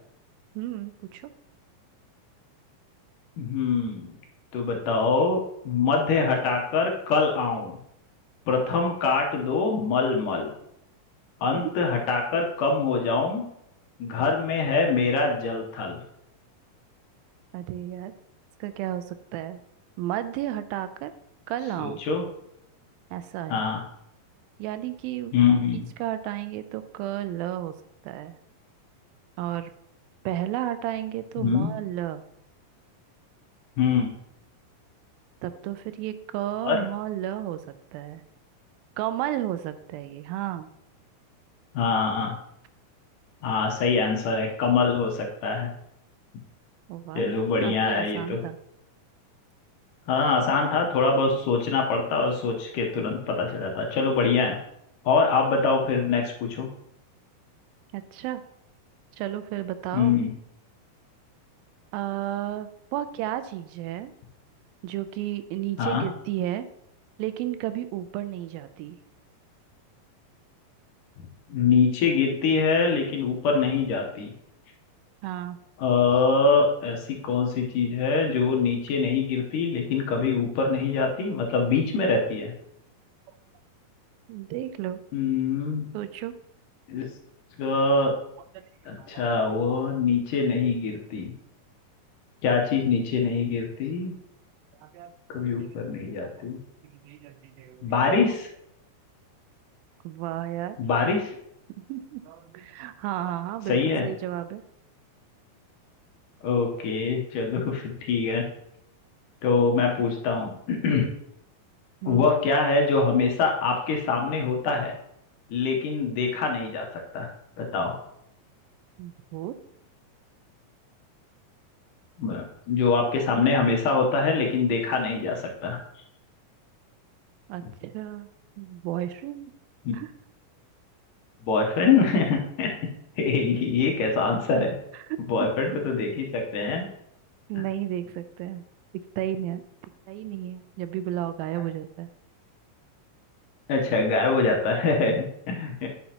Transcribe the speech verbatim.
हम्म, पूछो। हम्म। तो बताओ, मध्य हटाकर कल आऊं, प्रथम काट दो मल मल, अंत हटाकर कम हो जाऊं, घर में है मेरा जल थल। अरे यार, इसका क्या हो सकता है? मध्य हटाकर कल आऊं। सोचो। ऐसा है? हाँ। यानी कि हम्म हम्म। बीच का हटाएंगे तो क ल हो सकता है, और पहला हटाएंगे तो म हम्म ल। हम्म। तब तो फिर ये क और म ल हो सकता है। कमल हो सकता है ये, हाँ। हाँ हाँ, सही आंसर है, कमल हो सकता है। वाह, चलो बढ़िया काफी है ये आसान तो। था। हाँ आसान था, थोड़ा बहुत सोचना पड़ता और सोच के तुरंत पता चल जाता। चलो बढ़िया है। और आप बताओ, फिर नेक्स्ट पूछो। अच्छा, चलो फिर बताओ। हम्म। आ, वह क्या चीज है जो कि नीचे हाँ। गिरती है लेकिन कभी ऊपर नहीं जाती? नीचे गिरती है लेकिन ऊपर नहीं जाती। हाँ। अ, ऐसी कौन सी चीज है जो नीचे नहीं गिरती लेकिन कभी ऊपर नहीं जाती, मतलब बीच में रहती है? देख लो, हम्म। सोचो। इसका, अच्छा वो नीचे नहीं गिरती, क्या चीज नीचे नहीं गिरती कभी ऊपर नहीं जाती? बारिश। वाह यार। बारिश। हाँ हाँ हाँ, सही बिल्कुल है। सही जवाब है। ओके चलो ठीक है। तो मैं पूछता हूँ। हम्म। वह क्या है जो हमेशा आपके सामने होता है लेकिन देखा नहीं जा सकता? बताओ। भूत। जो आपके सामने हमेशा होता है लेकिन देखा नहीं जा सकता। अच्छा, बॉयफ्रेंड। बॉयफ्रेंड? ये कैसा आंसर है? बॉयफ्रेंड को तो देख ही सकते हैं। नहीं देख सकते हैं, दिखता ही नहीं, दिखता ही नहीं है, जब भी बुलाओ गायब हो जाता है। अच्छा गायब हो जाता है।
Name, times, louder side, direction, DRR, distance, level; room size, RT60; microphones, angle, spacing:
voice 1, 0.6-1.3 11.5-11.7 17.5-18.1 18.6-19.6 20.0-21.1 21.5-22.0 23.1-23.7 24.6-25.3 26.0-27.7 28.0-28.4 29.4-29.7 30.3-32.2 35.4-38.2 39.0-40.7 46.9-48.6 50.1-50.2 57.9-58.4 59.2-60.2 61.9-64.1 64.8-66.7 67.2-69.0 75.2-75.6 84.3-85.0 85.9-86.4 88.6-88.7 89.0-89.4 94.8-95.1 95.4-95.5 95.9-96.3 96.9-97.9 100.0-100.8 101.9-104.6 112.0-112.3 119.0-119.6 127.5-128.3 128.6-129.5 129.9-130.1 134.9-135.5 137.5-138.7 138.9-139.6 140.1-142.1, right 12 dB, 85° right, 11 dB, 2.3 m, -33 dB
voice 2, 3.4-4.2 4.5-7.8 8.5-10.5 11.4-13.4 14.0-16.0 21.8-22.3 23.5-23.8 25.3-25.9 31.4-31.7 33.8-34.1 36.7-36.9 41.7-42.3 43.4-45.7 47.2-48.4 50.1-54.6 55.1-56.7 59.9-60.3 65.8-66.1 71.5-74.3 75.8-82.5 85.1-85.9 86.9-87.1 87.6-88.2 88.9-91.3 92.4-94.1 95.3-96.6 97.8-98.5 100.8-101.4 103.7-104.1 106.4-108.5 109.4-111.1 112.1-115.0 115.5-116.9 117.1-117.3 117.6-118.0 122.2-125.8 129.8-129.9 131.4-132.7 133.2-134.8 135.3-136.9 137.6-137.7 143.7-145.9, left 4 dB, 70° left, 2 dB, 2.4 m, -24 dB
9.4 x 5.8 x 2.9 m, 0.76 s
omnidirectional pair, 4.1 m